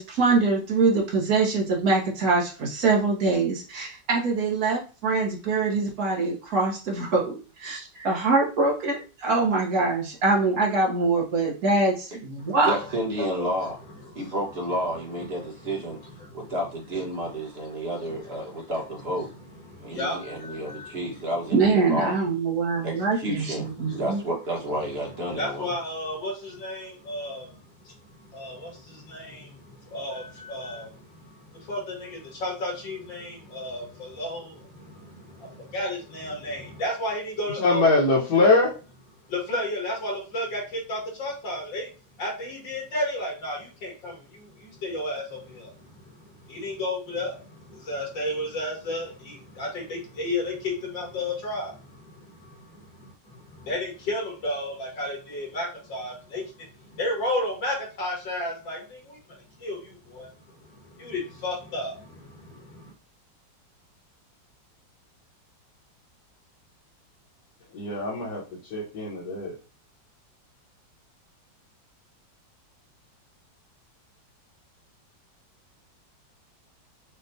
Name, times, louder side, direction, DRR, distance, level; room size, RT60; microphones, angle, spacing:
voice 1, 0.0-12.8 13.2-13.3 21.5-24.2, right 3 dB, 55° right, 0 dB, 1.5 m, -24 dB
voice 2, 12.6-13.8 14.1-16.0 16.3-19.3 19.8-22.2 22.8-25.7, right 1 dB, 35° right, -1 dB, 1.3 m, -31 dB
voice 3, 15.5-16.6 17.1-17.7 18.5-18.6 19.4-21.2 23.6-24.0 25.3-27.6 27.8-37.9 39.3-41.9 42.2-59.2 59.6-62.9, left 1 dB, 75° left, -3 dB, 2.6 m, -33 dB
voice 4, 37.6-38.7 67.7-68.4 68.7-69.6, left 3 dB, 60° left, -6 dB, 1.7 m, -22 dB
6.6 x 2.4 x 2.7 m, 0.34 s
omnidirectional pair, 2.0 m